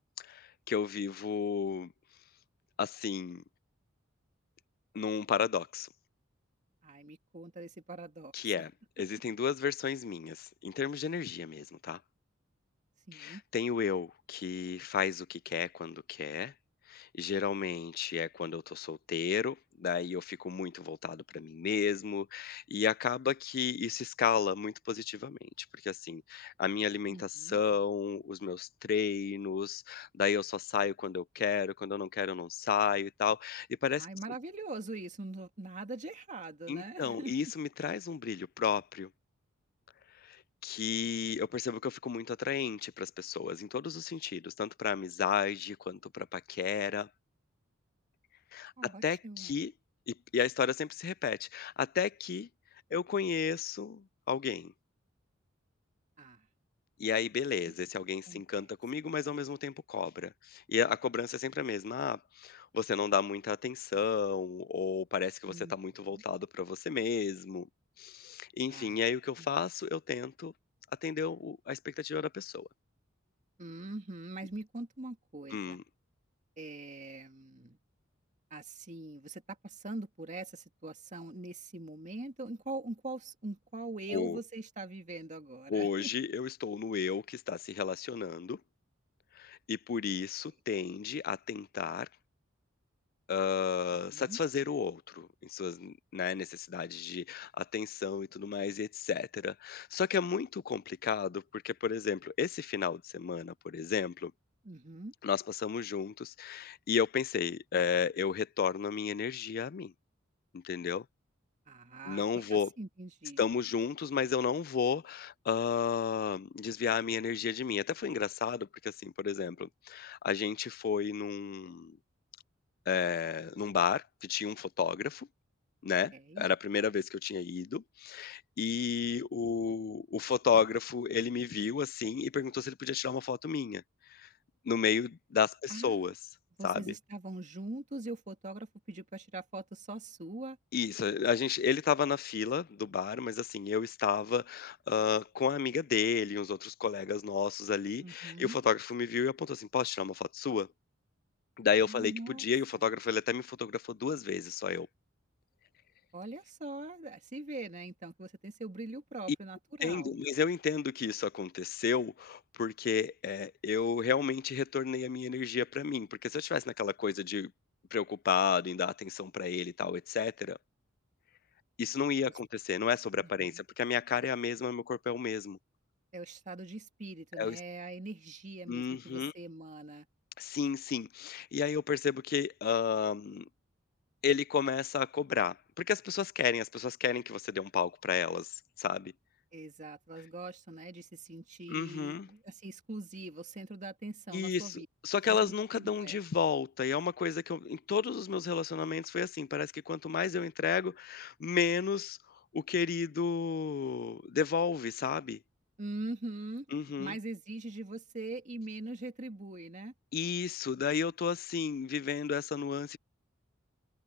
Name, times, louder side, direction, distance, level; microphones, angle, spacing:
voice 1, 0.3-1.9 2.8-3.4 4.9-5.9 8.3-8.7 9.0-12.0 13.1-16.5 16.9-34.1 36.7-39.1 40.3-40.4 40.6-47.1 48.5-49.7 50.1-52.5 52.9-54.7 57.0-67.7 68.0-70.5 71.0-72.7 75.5-75.8 84.1-84.4 85.7-88.6 89.4-92.1 93.3-104.3 105.2-109.9 110.5-111.0 112.1-112.7 113.4-122.0 122.9-125.3 125.8-133.8 134.1-134.3 134.7-136.1 136.6-136.9 140.7-150.7 151.6-154.9 159.8-167.5 167.9-170.6 171.8-175.6 177.4-177.6 178.7-179.3 180.4-183.4 184.2-188.5 188.8-189.1 191.7-192.3 194.3-202.2 202.5-205.4 206.7-207.1 210.1-213.0, left 7 dB, 50° left, 0.4 m, -32 dB
voice 2, 6.8-8.6 13.1-13.4 27.1-27.6 34.0-37.3 48.8-49.6 56.2-56.5 58.3-58.7 65.5-65.7 66.1-66.2 68.7-69.0 69.4-69.6 73.6-75.8 76.6-77.8 78.5-86.1 94.1-94.4 104.6-105.1 111.7-112.2 112.5-113.4 126.1-126.4 135.7-136.0 136.6-140.6 148.0-148.6 151.9-152.4 156.1-160.1 173.4-173.6 176.1-180.1 189.5-194.9 195.3-196.2 205.8-209.9, right 2 dB, 40° right, 2.2 m, -43 dB
head